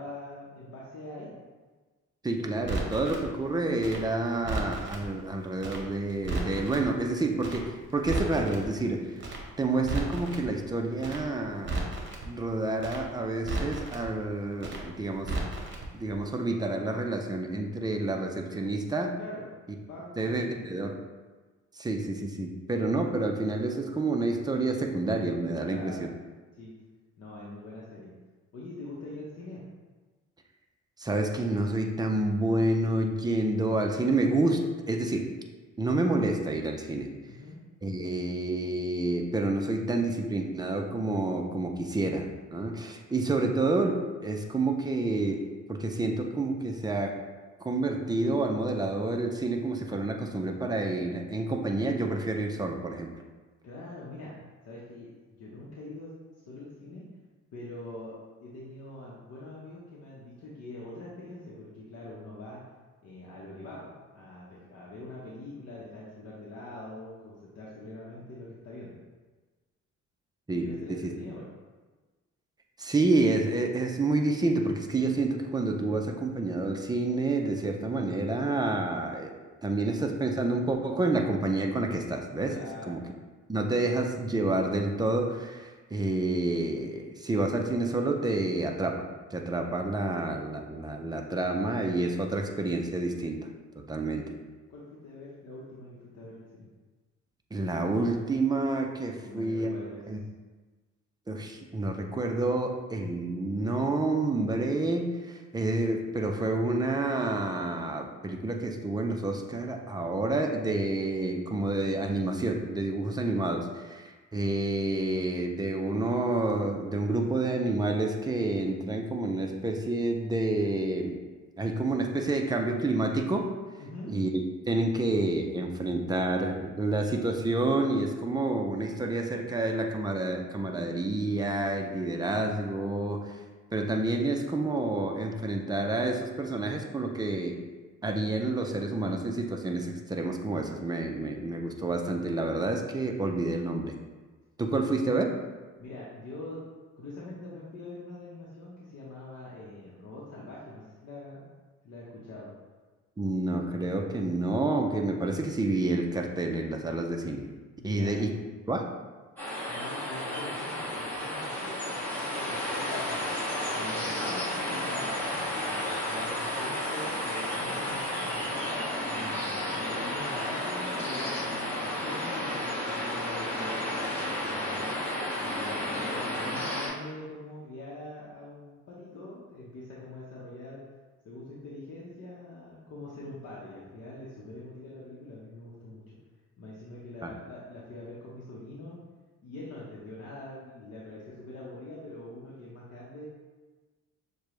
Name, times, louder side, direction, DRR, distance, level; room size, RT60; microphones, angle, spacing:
voice 1, 0.0-1.3 19.2-19.5 19.9-20.6 25.6-26.1 26.5-26.7 27.2-28.1 28.5-29.6 37.3-37.6 53.6-54.3 54.6-56.1 56.5-57.0 57.5-62.6 63.0-68.9 70.5-71.5 82.5-83.0 94.0-94.3 94.7-96.7 99.2-100.0 123.8-124.1 144.8-144.9 145.8-146.6 147.0-151.5 151.8-152.5 157.7-158.2 159.7-163.3 163.6-168.6 169.0-174.8 175.4-180.8 181.2-186.2 186.6-189.0 189.4-193.3, left 2 dB, 55° left, -6 dB, 0.8 m, -44 dB
voice 2, 2.2-9.1 9.6-11.8 12.3-15.3 15.9-19.2 20.2-21.0 21.8-26.1 31.0-35.3 35.8-37.1 37.8-45.4 45.7-47.2 47.6-53.1 70.5-71.1 72.8-79.3 79.6-82.6 82.9-83.0 83.5-89.1 89.3-93.4 93.8-94.2 97.5-99.7 100.1-100.2 101.3-121.2 121.6-123.5 124.1-124.3 124.7-133.4 133.7-137.6 138.0-144.0 144.6-145.3 153.2-157.5 157.8-158.3 158.7-158.9 187.2-187.3, right 2 dB, 15° right, 3 dB, 0.5 m, -29 dB
Crackle, 2.6-3.3 3.8-5.1 5.6-5.8 6.1-6.9 7.4-7.6 7.9-8.7 9.2-9.4 9.7-10.5 11.0-11.2 11.5-12.3 12.8-13.0 13.3-14.1 14.6-14.8 15.1-15.9 16.1-16.2, right 2 dB, 40° right, 0.9 m, -34 dB
sound 1, 159.4-176.9, left 1 dB, 5° left, 1.4 m, -32 dB
6.5 x 2.2 x 3.1 m, 1.3 s
cardioid pair, 90°, 30 cm